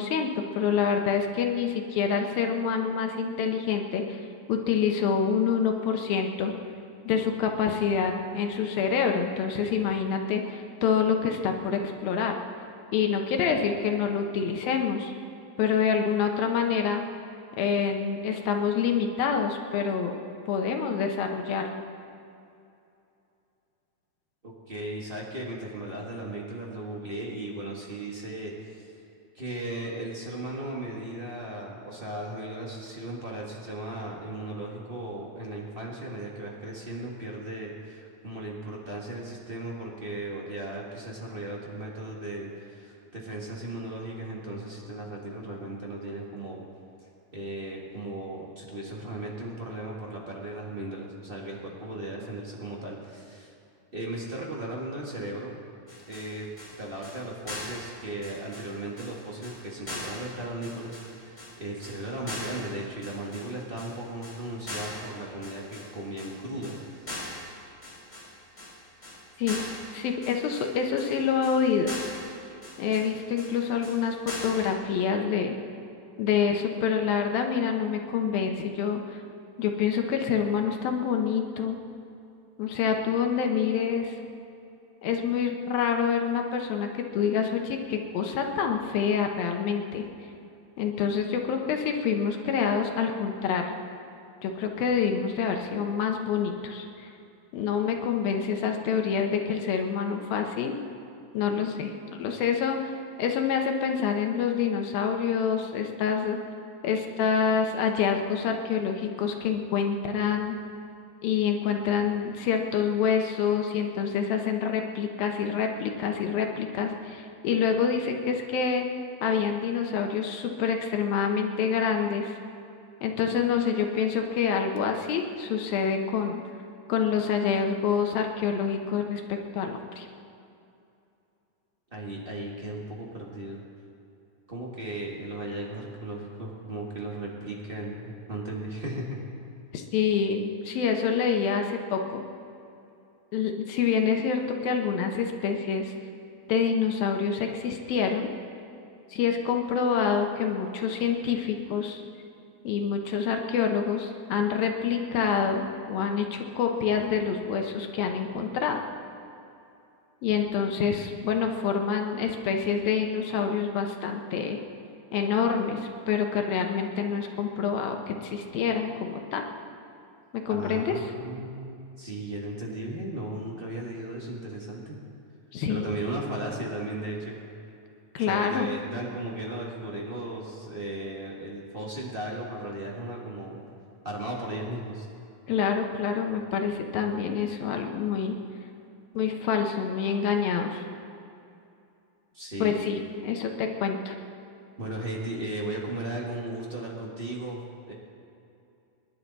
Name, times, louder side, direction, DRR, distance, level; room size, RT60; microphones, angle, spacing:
voice 1, 0.0-4.2 4.5-6.5 7.1-12.4 12.9-15.1 15.6-17.0 17.6-20.1 20.5-21.6 69.4-69.7 69.9-72.0 72.8-75.6 76.2-79.0 79.6-81.8 82.6-84.2 85.0-90.0 90.8-93.8 94.4-97.1 97.5-100.8 101.3-102.9 103.2-106.4 106.8-110.6 111.2-118.9 119.2-122.4 123.0-126.4 126.9-130.1 139.7-142.2 143.3-145.9 146.5-148.3 149.1-152.0 152.6-158.8 160.2-164.6 165.1-169.4 170.3-171.1 175.5-175.9 178.1-178.7 185.5-188.4 189.1-190.8 192.6-194.2, left 7 dB, 80° left, 3 dB, 2.8 m, -27 dB
voice 2, 24.4-28.9 29.3-46.6 47.3-53.5 53.9-55.5 56.1-56.5 56.8-67.2 131.9-133.6 134.5-139.2 170.5-175.0 175.7-177.4 178.3-183.6 184.0-185.1 192.3-192.7 194.8-197.9, right 1 dB, 50° right, -3 dB, 0.6 m, -36 dB
sound 1, 55.9-74.7, left 1 dB, 10° left, 4.5 m, -41 dB
27.5 x 11.5 x 4.1 m, 2.7 s
omnidirectional pair, 4.3 m